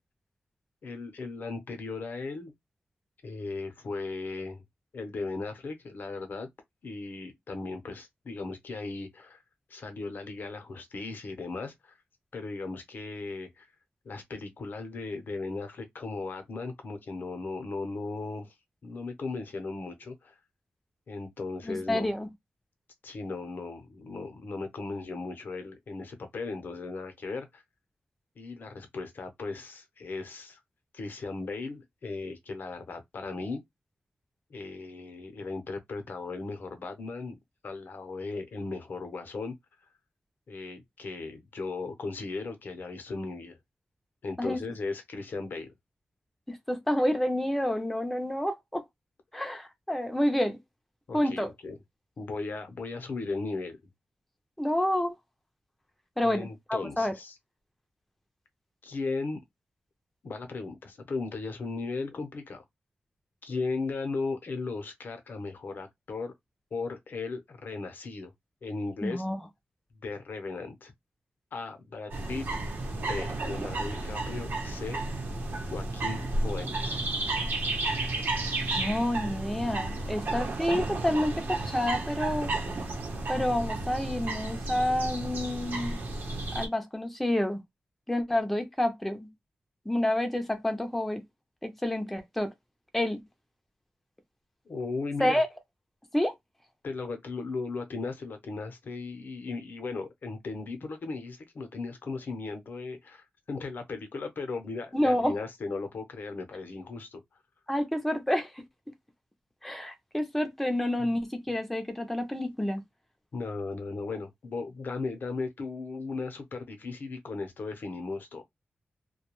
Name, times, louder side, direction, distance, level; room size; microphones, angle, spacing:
voice 1, 0.8-2.5 3.2-4.6 4.9-6.5 6.8-9.4 9.7-12.0 12.3-13.7 14.0-18.5 18.8-20.3 21.1-22.1 23.0-27.6 28.4-30.6 30.9-33.6 34.5-37.4 37.6-39.5 40.5-43.6 44.2-45.7 51.1-51.8 52.2-53.8 56.2-57.3 58.8-59.4 60.2-62.6 63.4-66.3 66.7-68.3 68.6-69.2 70.0-70.9 71.5-72.5 72.9-75.0 75.7-77.0 80.0-80.1 94.7-95.4 96.8-107.2 111.0-111.1 113.3-118.4, left 3 dB, 60° left, 0.7 m, -37 dB
voice 2, 21.6-22.3 44.4-44.6 46.5-48.8 49.3-50.6 51.1-51.5 54.6-55.1 56.2-57.1 69.0-69.4 78.8-82.5 83.3-86.0 86.5-87.6 88.1-89.3 89.9-91.2 91.6-92.5 92.9-93.2 95.2-95.5 96.1-96.3 104.9-105.4 107.7-108.5 109.6-112.8, left 1 dB, 5° left, 0.5 m, -28 dB
sound 1, 72.1-86.7, right 2 dB, 60° right, 0.8 m, -32 dB
2.3 x 2.2 x 3.0 m
wide cardioid pair, 165°, 4 cm